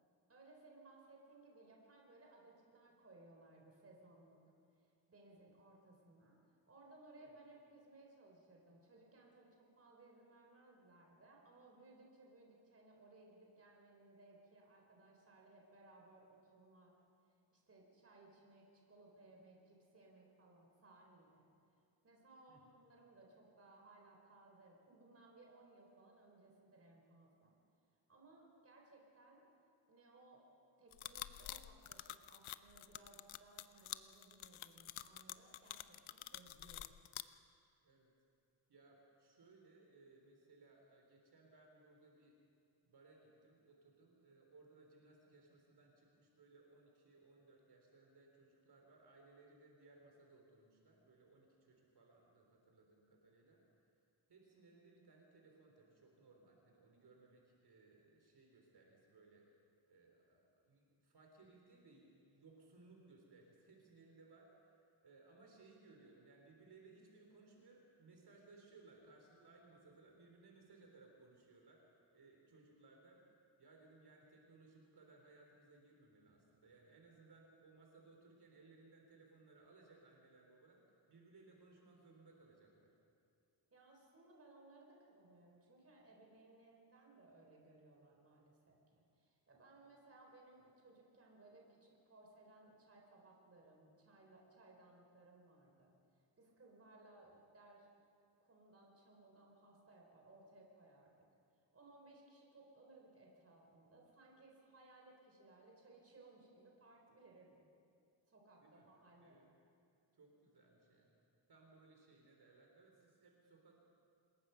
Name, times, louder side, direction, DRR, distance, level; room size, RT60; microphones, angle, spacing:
voice 1, 0.3-4.5 4.8-6.4 6.6-17.0 17.5-21.5 22.0-27.5 28.1-29.5 29.9-30.5 30.8-37.0 56.9-57.0 83.7-95.9 96.4-97.9 98.4-101.3 101.7-107.6 108.3-109.6, right 2 dB, 30° right, 0 dB, 4.1 m, -63 dB
sound 1, 30.9-37.2, left 13 dB, 85° left, 0.7 m, -48 dB
voice 2, 38.7-42.4 42.8-53.9 54.3-59.5 59.9-82.9 108.6-108.9 109.2-109.5 110.1-111.1 111.5-113.8, right 3 dB, 55° right, 0 dB, 3.8 m, -64 dB
26.5 x 21.0 x 5.8 m, 2.4 s
wide cardioid pair, 150°, 47 cm